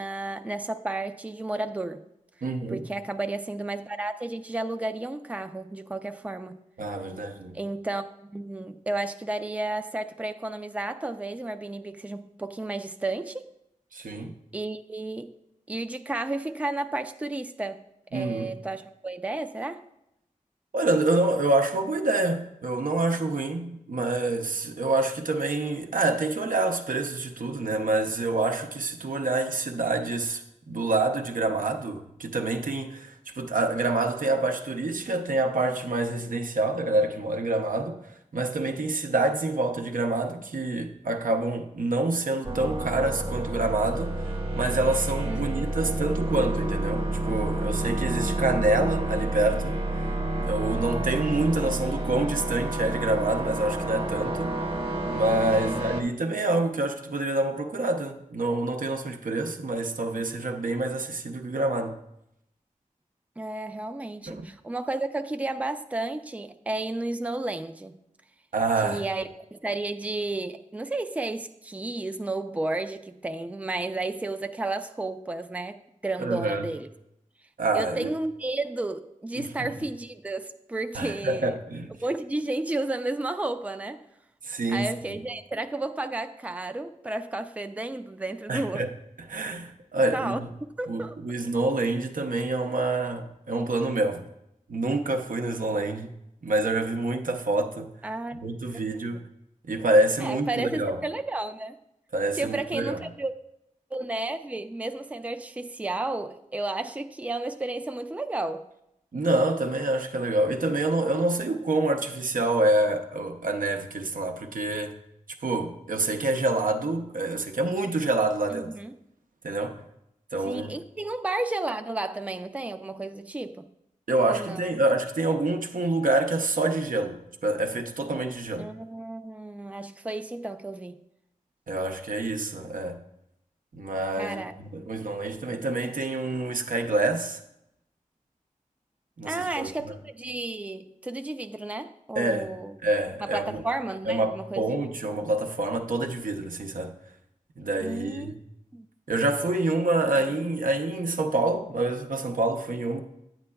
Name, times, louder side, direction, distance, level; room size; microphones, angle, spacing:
voice 1, 0.0-2.0 2.7-6.6 7.5-13.4 14.5-15.3 15.7-17.8 18.1-19.8 45.3-45.6 55.6-55.8 60.1-60.2 63.4-67.9 68.8-76.9 77.7-81.5 82.0-84.0 84.7-88.8 90.1-90.4 90.8-91.2 98.0-98.4 98.7-98.8 99.1-99.2 100.2-101.8 102.3-103.3 103.9-108.6 118.5-118.9 120.4-123.7 124.2-124.8 128.6-131.0 134.2-134.5 135.5-135.6 139.3-142.8 143.2-144.7 147.8-148.4 148.7-148.9 150.3-150.5, right 2 dB, 10° right, 0.4 m, -32 dB
voice 2, 2.4-2.8 6.8-7.6 13.9-14.3 18.1-18.5 20.7-38.0 38.3-44.2 44.5-50.1 50.4-54.6 55.1-62.0 64.3-64.5 68.5-69.0 76.2-76.7 77.6-78.1 79.4-79.7 80.9-81.9 84.4-84.9 88.5-88.9 89.2-90.5 90.9-94.3 94.7-96.1 96.4-97.9 98.4-99.2 99.7-101.0 102.1-103.1 109.1-114.9 115.4-118.7 119.4-119.8 120.3-120.7 124.1-128.7 131.7-133.0 133.7-137.4 139.2-140.0 142.1-142.5 142.8-143.6 144.1-146.9 147.6-148.3 149.1-153.0, right 2 dB, 90° right, 0.6 m, -27 dB
sound 1, 42.4-56.0, right 1 dB, 40° right, 0.8 m, -29 dB
9.6 x 8.8 x 2.3 m
wide cardioid pair, 65°, 14 cm